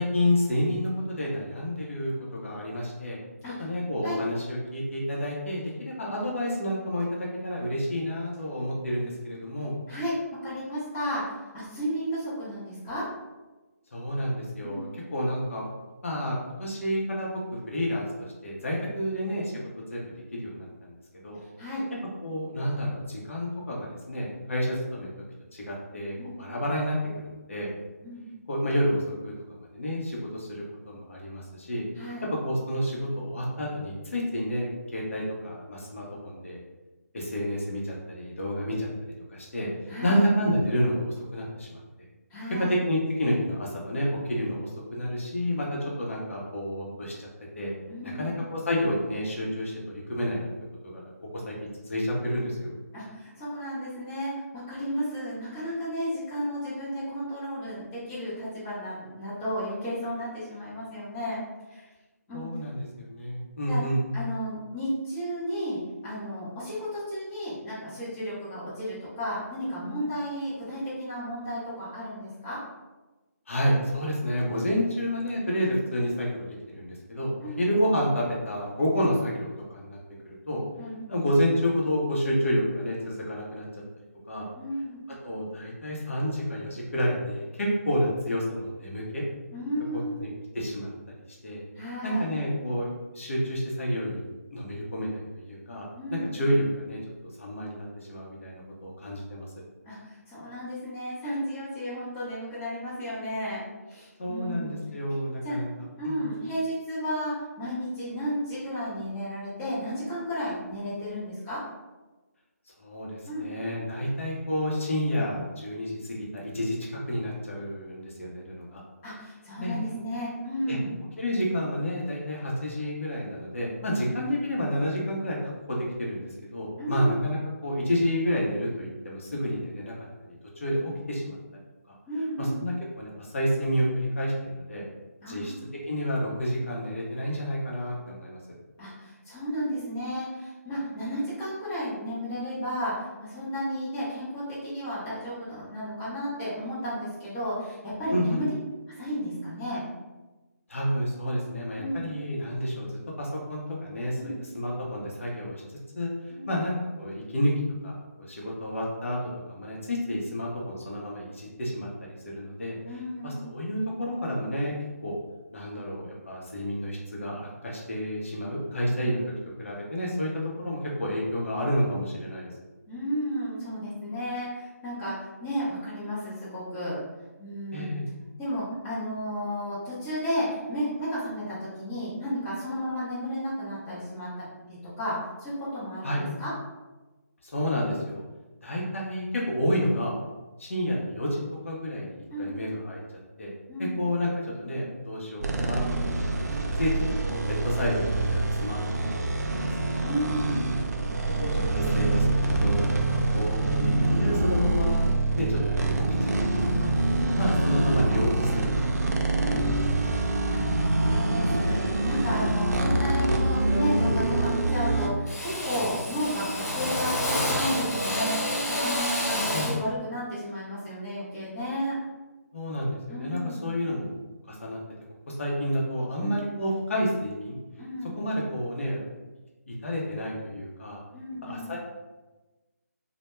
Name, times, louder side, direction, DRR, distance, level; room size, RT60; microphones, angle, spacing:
voice 1, 0.0-3.2 3.6-9.7 13.9-15.6 16.0-18.1 18.4-20.9 21.2-21.4 22.2-25.1 25.5-27.7 28.5-29.3 29.7-31.8 32.4-36.6 37.1-38.9 39.3-39.7 40.0-41.8 42.7-47.3 47.6-47.7 48.0-50.5 50.8-52.7 62.3-64.0 73.5-76.5 76.7-77.3 77.6-80.0 80.2-80.6 81.1-83.6 84.3-84.5 85.2-89.2 89.9-90.3 90.5-90.9 91.4-91.6 92.0-92.9 93.1-97.0 97.4-99.5 104.2-105.7 106.0-106.3 112.8-118.8 119.6-119.8 120.7-120.8 121.2-130.1 130.6-131.6 132.4-134.8 135.3-135.5 135.9-138.4 148.1-148.4 150.7-155.6 155.9-156.1 156.5-157.5 157.8-157.9 158.2-159.2 159.5-162.8 163.2-164.7 165.0-165.1 165.5-169.2 169.6-172.5 177.7-178.0 186.0-186.2 187.5-188.2 188.6-190.1 190.6-193.0 193.4-193.5 193.8-199.3 199.8-200.0 201.4-202.8 203.1-205.1 205.3-206.4 206.8-206.9 207.4-208.7 209.1-209.8 219.5-219.7 222.5-224.2 224.5-224.8 225.3-227.6 228.2-229.0 229.7-231.0 231.4-231.8, equal, 55° left, -3 dB, 0.7 m, -29 dB
voice 2, 10.4-13.1 14.6-14.8 21.6-21.8 26.2-26.4 28.0-28.3 32.0-32.2 39.9-40.2 42.3-42.7 47.9-48.4 52.9-61.4 61.7-61.9 62.3-62.5 63.7-63.8 64.1-72.6 74.6-74.7 77.4-77.6 80.8-81.0 84.5-85.0 89.5-90.1 91.7-92.3 96.0-96.3 99.9-103.6 103.9-104.8 105.1-105.2 105.4-105.6 105.9-111.6 113.3-113.5 119.0-120.9 126.8-127.2 132.1-132.6 135.2-135.6 138.8-148.5 148.9-149.8 151.8-152.1 154.2-154.3 156.3-156.6 162.8-163.4 172.9-177.0 177.4-178.0 178.4-184.4 185.0-186.5 192.3-192.6 193.7-194.0 200.0-200.7 207.1-207.5 209.5-209.7 210.5-210.8 211.1-222.0 223.1-223.6 226.2-226.4 227.8-228.1 231.1-231.7, equal, 10° left, -12 dB, 0.6 m, -33 dB
sound 1, 195.4-215.1, right 2 dB, 85° right, 0.5 m, -25 dB
Drill, 212.9-213.2 213.6-214.1 214.3-214.9 215.3-219.9, left 1 dB, 90° left, 1.1 m, -29 dB
2.1 x 2.1 x 3.0 m, 1.1 s
figure-of-eight pair, 165°, 9 cm